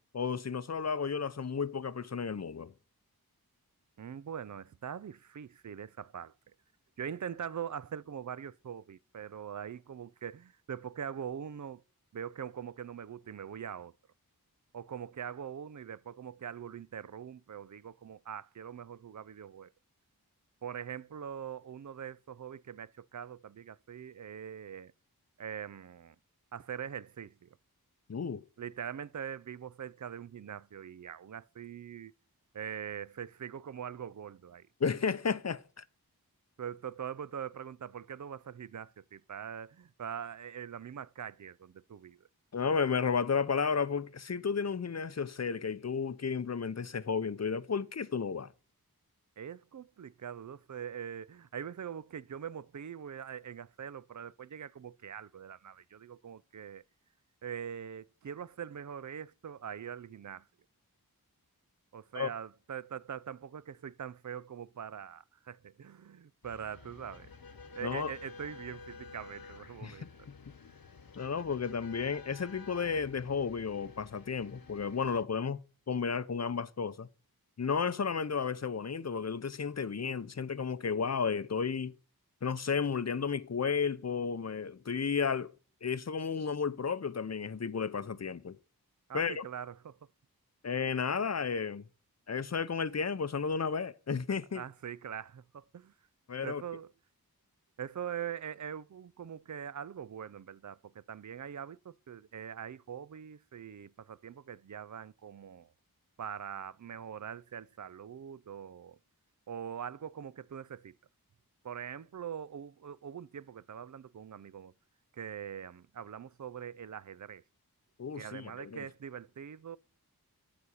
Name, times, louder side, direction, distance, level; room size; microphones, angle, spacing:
voice 1, 0.1-2.7 28.1-28.4 34.8-35.8 42.5-48.5 62.1-62.3 67.8-68.1 69.8-70.1 71.2-75.6 75.9-77.1 77.6-81.9 82.4-85.5 85.8-88.6 89.1-89.4 90.6-91.8 92.3-94.6 96.3-96.6 118.0-118.8, left 6 dB, 45° left, 0.6 m, -33 dB
voice 2, 4.0-6.3 7.0-11.8 12.1-13.9 14.7-19.7 20.6-24.9 25.4-26.2 26.5-27.6 28.6-32.1 32.5-34.7 36.6-42.3 49.4-56.8 57.4-60.5 61.9-67.3 67.7-70.1 89.1-90.0 94.5-95.9 96.4-96.9 97.8-105.7 106.2-109.0 109.5-110.9 111.6-114.7 115.1-117.4 118.1-119.8, right 8 dB, 50° right, 0.4 m, -43 dB
sound 1, 66.4-75.2, left 4 dB, 65° left, 0.9 m, -51 dB
12.5 x 4.2 x 8.2 m
wide cardioid pair, 55°, 38 cm